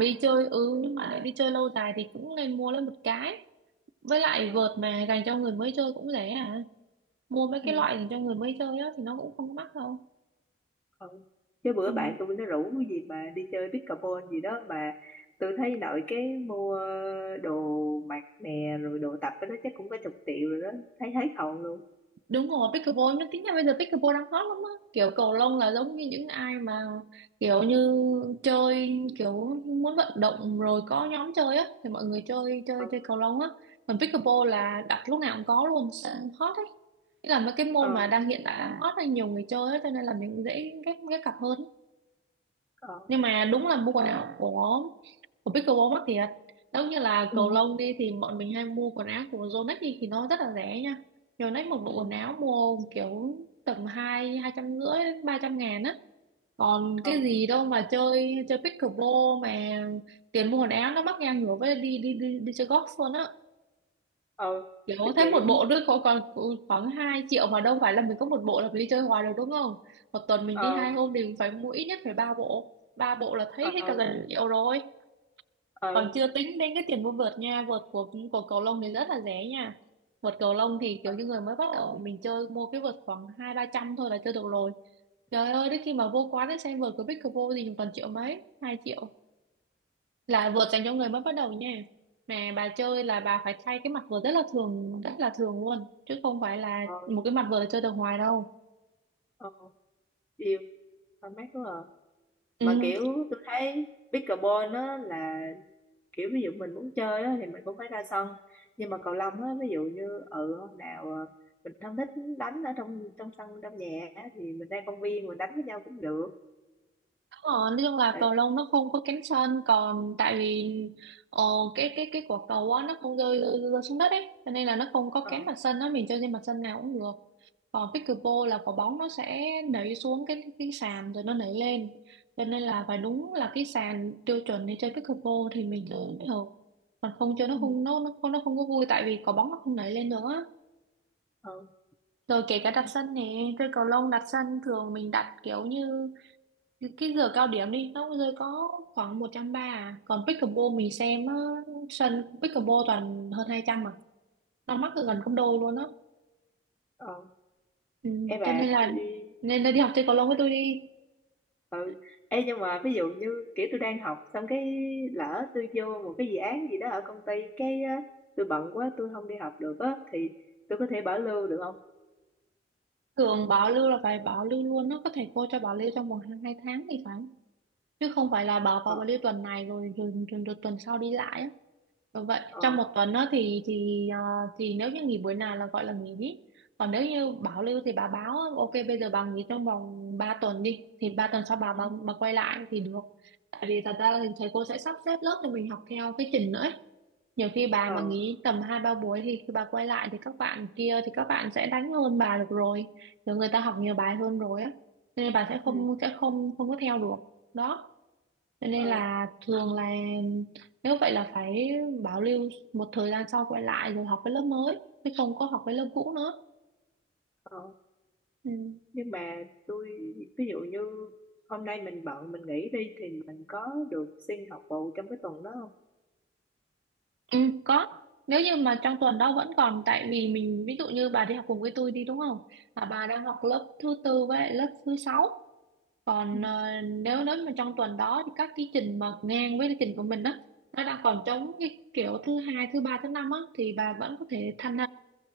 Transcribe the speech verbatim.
Đi chơi, ừ, nhưng mà lại đi chơi lâu dài thì cũng nên mua lên một cái. Với lại vợt mà dành cho người mới chơi cũng rẻ à. Mua mấy cái loại Ừ. dành cho người mới chơi á thì nó cũng không mắc đâu. Ừ. Chứ bữa bạn tôi nó rủ cái gì mà đi chơi pickleball gì đó mà tôi thấy nội cái mua đồ mặc nè rồi đồ tập cái đó chắc cũng phải chục triệu rồi đó, thấy thấy thầu luôn. Đúng rồi, pickleball nó tính ra bây giờ pickleball đang hot lắm á. Kiểu cầu lông là giống như những ai mà kiểu như chơi, kiểu muốn vận động rồi có nhóm chơi á thì mọi người chơi chơi chơi cầu lông á. Còn pickleball là đặt lúc nào cũng có luôn, sẽ hot ấy. Nghĩa là mấy cái môn mà Ờ. đang hiện tại đang hot là nhiều người chơi á, cho nên là mình dễ ghép ghép cặp hơn. Ờ. Nhưng mà đúng là mua quần áo của của pickleball mắc thiệt. Giống như là cầu Ừ. lông đi thì bọn mình hay mua quần áo của Yonex đi thì nó rất là rẻ nha. Yonex một bộ quần Ừ. áo mua kiểu tầm hai hai trăm rưỡi đến ba trăm ngàn á. Còn Ờ. cái gì đâu mà chơi chơi pickleball mà tiền mua quần áo nó mắc ngang ngửa với đi đi đi, đi chơi golf luôn á. Ờ. Kiểu Thì thấy một vậy. bộ nữa có còn khoảng hai triệu mà đâu phải là mình có một bộ là mình đi chơi hoài được đúng không? Một tuần mình đi Ờ. hai hôm thì mình phải mua ít nhất phải ba bộ. Ba bộ là thấy hết cả Ờ. gần triệu rồi. Còn Ờ. chưa tính đến cái tiền mua vợt nha, vợt của của cầu lông thì rất là rẻ nha. Vợt cầu lông thì kiểu như người mới bắt đầu mình chơi mua cái vợt khoảng hai ba trăm thôi là chơi được rồi. Trời ơi, đến khi mà vô quán ấy xem vợt của pickleball thì toàn triệu mấy, hai triệu. Là vợt dành cho người mới bắt đầu nha. Mà bà chơi là bà phải thay cái mặt vợt rất là thường, rất là thường luôn, chứ không phải là Ờ. một cái mặt vợt là chơi được hoài đâu. Ờ. Yêu. Ờ, mắc quá à. Mà Ừ, kiểu tôi thấy pickleball nó là kiểu ví dụ mình muốn chơi á, thì mình cũng phải ra sân, nhưng mà cầu lông á ví dụ như ừ hôm nào ờ, mình không thích đánh ở trong trong sân trong nhà á, thì mình ra công viên mình đánh với nhau cũng được. Ờ, nói chung là Tại- cầu lông nó không có cánh sân, còn tại vì ờ, cái cái cái quả cầu á nó không rơi, rơi, rơi xuống đất ấy, cho nên là nó không có ờ. cánh mặt sân á, mình chơi trên mặt sân nào cũng được. Còn pickleball là quả bóng nó sẽ nảy xuống cái cái sàn rồi nó nảy lên, cho nên là phải đúng là cái sàn tiêu chuẩn để chơi pickleball thì mình chơi mới hợp. Còn không chơi nó Ừ. không nó nó không nó không có vui, tại vì quả bóng nó không nảy lên nữa. Ờ. Rồi kể cả đặt sân nè, chơi cầu lông đặt sân thường mình đặt kiểu như cái giờ cao điểm đi nó rơi có khoảng một trăm ba à, còn pickleball mình xem á, sân pickleball toàn hơn hai trăm à, nó mắc gần gấp đôi luôn á. Ờ. Ừ, Ê cho bà nên là tôi nên là đi học chơi cầu lông với tôi đi. ừ. Ê nhưng mà ví dụ như kiểu tôi đang học xong cái lỡ tôi vô một cái dự án gì đó ở công ty cái á, tôi bận quá tôi không đi học được á thì tôi có thể bảo lưu được không? Thường bảo lưu là phải bảo lưu luôn, nó có thể cô cho bảo lưu trong vòng hai, hai tháng thì phải, chứ không phải là bảo vào Ờ. bảo lưu tuần này rồi rồi, rồi, rồi tuần sau đi lại á. Đúng vậy, Ờ. trong một tuần đó thì thì ờ, thì nếu như nghỉ buổi nào là gọi là nghỉ. Còn nếu như bảo lưu thì bà báo ok bây giờ bà nghỉ trong vòng ba tuần đi thì ba tuần sau bà bà, bà quay lại thì được. Tại vì thật ra là thầy cô sẽ sắp xếp lớp cho mình học theo cái trình nữa ấy. Nhiều khi bà mà Ờ. nghỉ tầm hai ba buổi thì khi bà quay lại thì các bạn kia thì các bạn sẽ đánh hơn bà được rồi. Rồi người ta học nhiều bài hơn rồi á. Cho nên bà sẽ Ừ. không sẽ không không có theo được. Đó. Cho nên Ờ. là thường là nếu vậy là phải bảo lưu một thời gian sau quay lại rồi học với lớp mới, chứ không có học với lớp cũ nữa. Ờ. Ừ. Nhưng mà tôi ví dụ như hôm nay mình bận mình nghỉ đi thì mình có được xin học bù trong cái tuần đó không? Ừ, có. Nếu như mà trong tuần đó vẫn còn, tại vì mình ví dụ như bà đi học cùng với tôi đi đúng không? Là bà đang học lớp thứ tư với lại lớp thứ sáu. Còn ờ, nếu nếu mà trong tuần đó thì các cái trình mà ngang với cái trình của mình á nó đang còn trống cái kiểu thứ hai, thứ ba, thứ năm á thì bà vẫn có thể tham gia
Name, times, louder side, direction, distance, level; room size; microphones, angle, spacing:
voice 1, 0.0-3.4 4.0-6.7 7.3-10.0 11.9-12.2 22.3-33.5 33.9-36.7 37.2-41.7 43.1-44.9 45.5-46.4 46.7-51.0 51.4-56.0 56.6-60.1 60.3-63.3 64.9-69.8 70.1-72.7 73.0-74.9 75.9-79.8 80.2-84.8 85.3-89.1 90.3-91.9 92.3-98.5 102.6-102.9 117.4-127.2 127.7-132.0 132.4-136.5 137.0-140.5 142.3-146.2 146.8-154.0 154.7-155.9 158.0-159.0 159.4-160.9 173.2-177.3 178.0-181.5 182.1-186.4 186.8-193.1 193.5-196.8 197.4-204.7 205.2-207.2 207.5-207.9 208.6-216.4 218.4-218.8 227.3-228.0 228.3-232.4 232.8-235.4 236.1-240.4 240.7-244.9, right 6 dB, 70° right, 0.4 m, -28 dB
voice 2, 11.6-21.8 32.8-32.9 37.8-38.1 42.8-43.1 47.3-47.6 51.9-52.1 57.0-57.2 64.4-64.7 65.0-65.6 70.6-70.9 73.6-74.0 75.8-76.1 81.1-81.2 96.9-97.1 99.4-99.7 100.4-100.7 101.2-101.9 102.6-103.9 104.1-105.7 106.2-111.3 111.6-116.3 118.1-118.3 125.3-125.4 137.5-137.7 141.4-141.7 155.0-155.2 157.0-157.3 158.3-159.3 161.7-168.1 168.4-170.3 170.7-171.8 178.9-179.0 182.5-182.8 191.7-191.9 197.9-198.1 205.7-205.9 208.8-209.0 217.5-217.7 218.9-221.1 221.5-225.7 236.3-236.5, equal, 10° left, 0.4 m, -33 dB
22.0 x 14.5 x 3.1 m
head